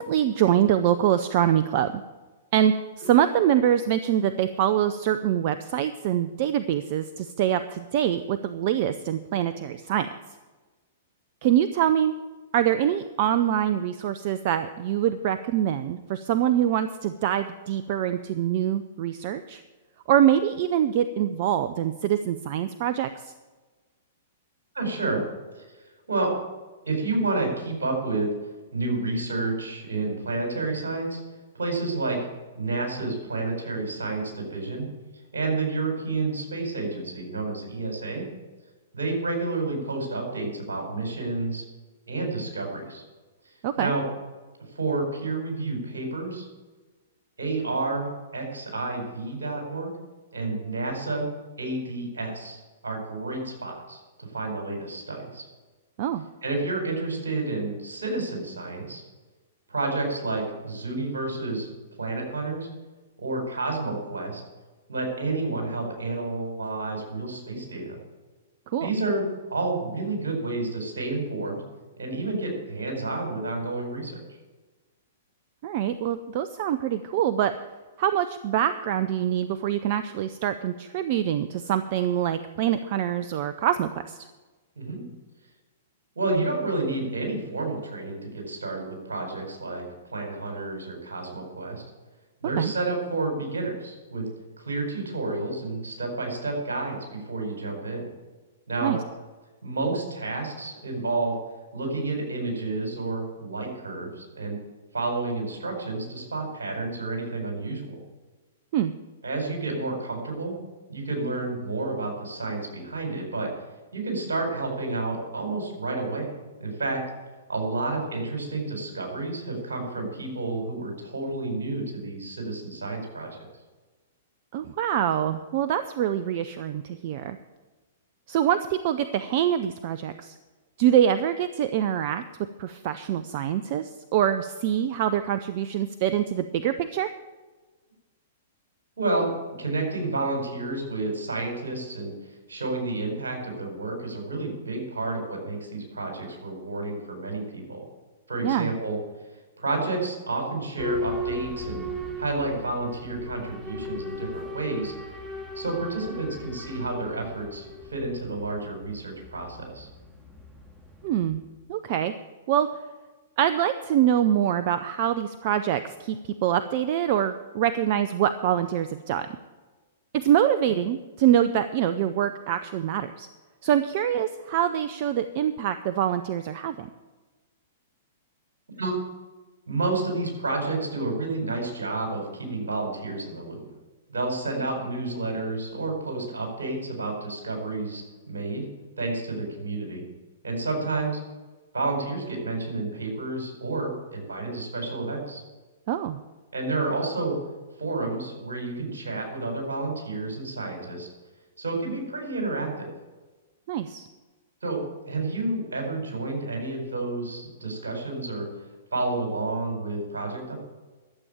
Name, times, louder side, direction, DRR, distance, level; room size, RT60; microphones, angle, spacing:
voice 1, 0.0-2.0 2.5-10.1 11.4-12.1 12.5-19.6 20.1-23.3 43.6-43.9 56.0-56.2 68.7-68.9 75.6-77.5 78.0-84.3 92.6-92.7 98.8-99.0 108.7-108.9 124.5-127.4 128.3-130.3 130.8-132.2 132.6-137.1 148.4-148.8 161.0-161.4 161.7-162.1 162.5-162.7 163.4-169.3 170.1-173.3 173.6-176.9 195.9-196.2 203.7-204.1, right 10 dB, 45° right, 11 dB, 0.6 m, -24 dB
voice 2, 24.7-25.2 25.5-25.6 26.1-26.3 26.8-28.3 28.7-31.2 31.5-32.2 32.5-34.9 35.3-38.2 38.9-41.6 42.1-43.0 43.8-44.0 44.7-46.5 47.4-49.9 50.3-51.3 51.6-54.0 54.3-55.4 56.4-59.0 59.7-61.7 62.0-62.7 63.2-64.4 64.9-68.0 68.8-71.6 72.0-74.1 84.8-85.0 86.1-89.9 90.1-91.8 92.4-94.3 94.6-98.1 98.7-99.0 99.6-101.3 101.7-104.6 104.9-108.0 109.2-110.5 110.9-113.5 113.9-116.3 116.6-117.0 117.5-123.3 139.0-142.1 142.5-147.8 148.3-149.0 149.6-151.8 152.2-154.9 155.5-159.9 178.8-179.0 179.7-183.6 184.1-188.7 189.0-190.0 190.4-191.2 191.7-195.4 196.5-197.3 197.8-201.1 201.6-202.9 204.6-204.8 205.1-208.5 208.9-210.6, right 3 dB, 70° right, 2 dB, 4.7 m, -30 dB
Boat Water vehicle / Alarm, 150.8-161.4, left 1 dB, 10° right, 2.0 m, -37 dB
12.0 x 7.8 x 8.8 m, 1.3 s
figure-of-eight pair, 110°, 0 cm